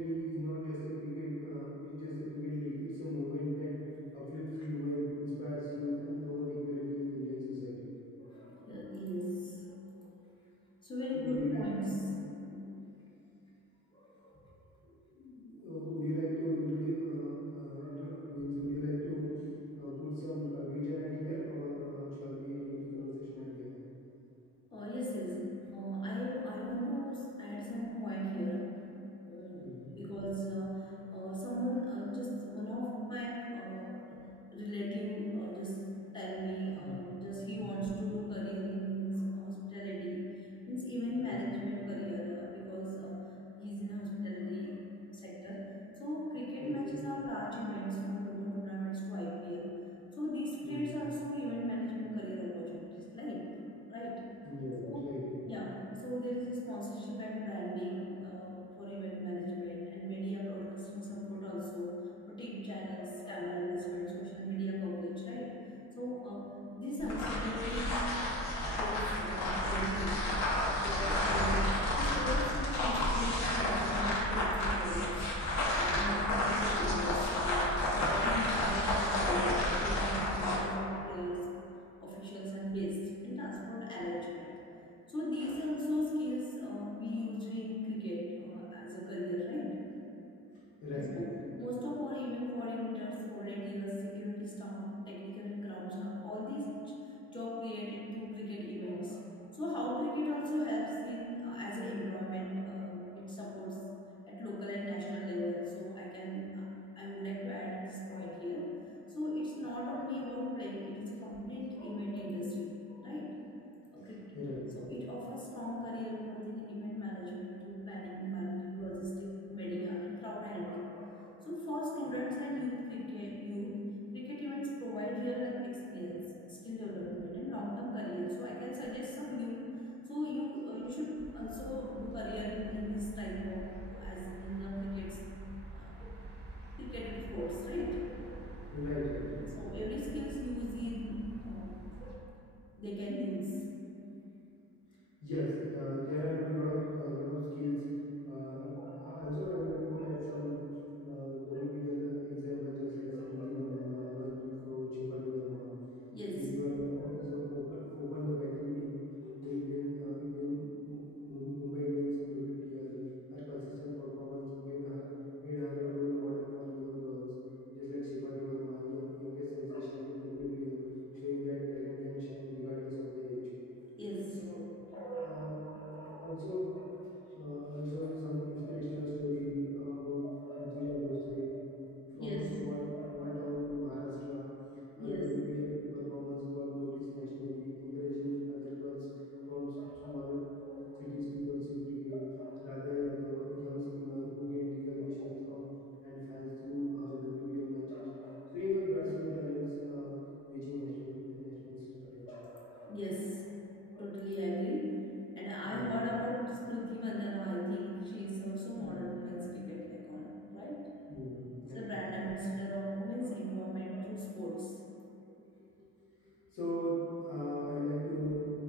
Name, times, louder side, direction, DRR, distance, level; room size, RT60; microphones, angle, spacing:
voice 1, 0.0-3.8 4.1-8.0 11.1-11.6 12.5-12.7 15.1-19.4 19.8-23.8 29.6-30.0 36.8-36.9 37.5-37.6 41.2-41.3 46.6-47.0 50.6-50.9 54.4-55.3 83.2-83.4 85.4-85.5 90.8-91.2 114.3-114.7 119.8-119.9 126.9-127.0 138.7-139.5 145.2-147.9 148.2-150.7 151.0-155.7 156.3-162.9 163.3-165.0 165.4-167.2 167.7-170.8 171.2-173.4 174.4-174.6 175.2-175.6 176.0-176.7 177.3-180.3 180.6-181.5 182.2-184.5 185.0-189.1 189.5-190.4 191.0-192.3 192.6-195.6 196.0-198.1 198.5-200.2 200.5-202.4 205.6-205.9 208.8-208.9 211.1-211.9 216.5-218.4, left 1 dB, 85° left, -9 dB, 1.0 m, -38 dB
voice 2, 8.2-10.1 10.8-12.3 13.9-14.5 17.8-18.2 24.7-28.8 29.3-29.7 29.9-34.3 34.5-43.2 43.6-49.8 50.1-53.6 53.9-54.2 54.8-55.1 55.5-62.0 62.3-65.5 66.0-70.3 70.7-75.2 75.8-81.4 82.0-84.5 85.1-89.8 90.9-96.9 97.3-103.9 104.3-106.7 107.0-108.7 109.1-113.3 113.9-114.3 114.7-123.8 124.1-129.7 130.1-135.2 135.7-136.2 136.8-138.5 139.4-142.5 142.8-143.8 146.0-146.2 148.6-149.2 149.9-150.4 151.5-151.6 153.1-154.1 156.1-156.5 156.9-157.5 169.7-169.9 174.0-174.4 174.9-176.4 178.6-178.7 180.2-181.6 182.1-182.6 182.9-183.3 185.0-185.3 189.8-190.2 190.7-191.1 192.1-192.6 195.2-195.3 197.9-198.5 202.3-203.5 203.9-205.1 205.4-210.9 211.7-214.8, equal, 15° left, -5 dB, 0.5 m, -39 dB
sound 1, 67.0-80.7, left 1 dB, 65° left, 0.6 m, -31 dB
sound 2, 131.2-142.2, right 2 dB, 35° right, 0.4 m, -47 dB
3.4 x 2.2 x 2.3 m, 2.9 s
cardioid pair, 90°, 30 cm